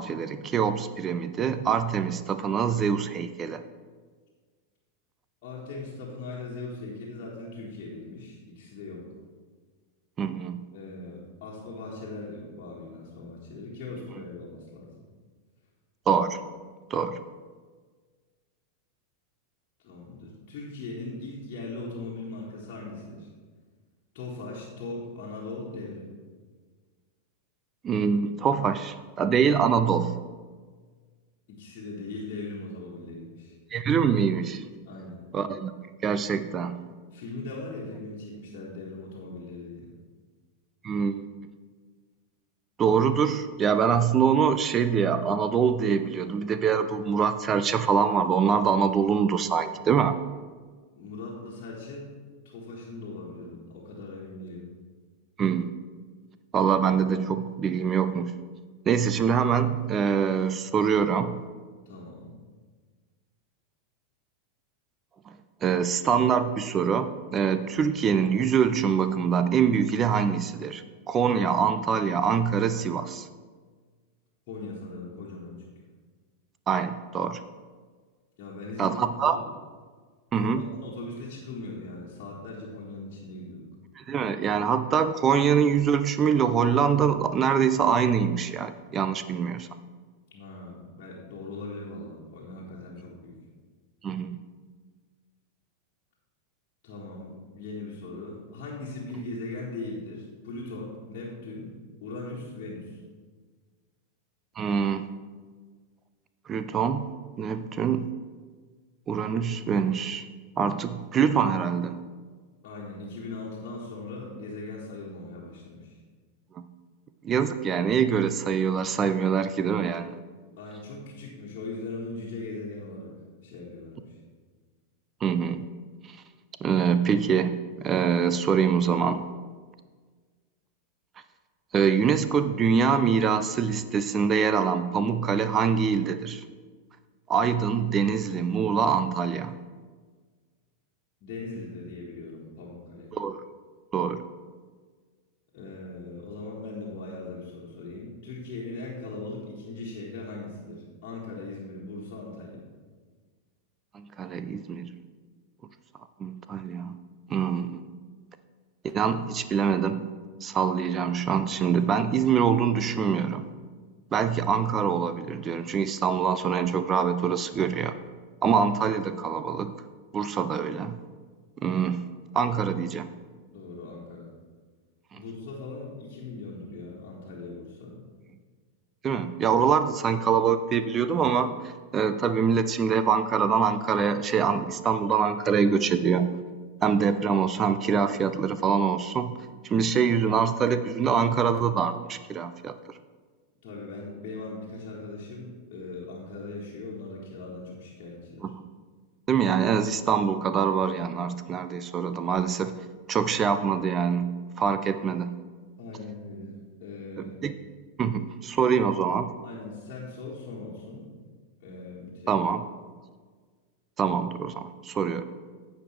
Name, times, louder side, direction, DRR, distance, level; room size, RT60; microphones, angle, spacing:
voice 1, 0.0-3.6 10.2-10.6 16.1-16.4 16.9-17.2 27.8-30.2 33.7-34.6 35.3-35.7 36.0-36.9 40.8-41.3 42.8-50.2 55.4-55.7 56.5-58.3 58.9-61.5 65.3-65.4 65.6-73.3 76.7-77.4 78.8-79.4 80.3-80.6 84.0-89.7 94.0-94.4 104.6-105.1 106.5-107.1 107.4-108.1 109.1-110.2 110.6-112.0 116.6-116.7 117.2-120.1 125.2-125.6 126.6-129.3 131.7-136.4 137.3-139.6 143.1-143.4 143.9-144.2 153.9-154.9 156.2-156.9 157.3-157.8 158.9-160.1 160.4-163.5 164.1-168.0 168.4-169.8 170.1-171.0 171.6-173.1 175.1-175.2 179.0-181.5 181.9-186.3 186.8-189.3 189.6-192.8 198.4-198.7 199.3-202.8 203.1-205.4 207.2-207.5 208.0-209.3 212.3-212.6 214.0-215.2, right 7 dB, 25° right, 11 dB, 0.4 m, -24 dB
voice 2, 5.4-9.1 10.7-15.0 19.8-23.3 24.1-26.1 31.5-33.5 34.8-35.2 37.1-39.9 51.0-52.1 52.4-54.7 61.8-62.3 74.5-75.6 78.4-79.4 80.3-83.7 90.3-93.4 96.8-101.7 102.0-103.0 112.6-116.0 120.6-123.1 123.4-124.2 141.2-143.1 145.5-152.6 173.5-174.3 175.1-178.0 193.6-198.5 205.8-207.4 208.7-208.8 209.4-211.1 211.6-212.4, left 3 dB, 45° left, -6 dB, 1.6 m, -39 dB
15.0 x 5.1 x 3.3 m, 1.5 s
figure-of-eight pair, 90°, 0 cm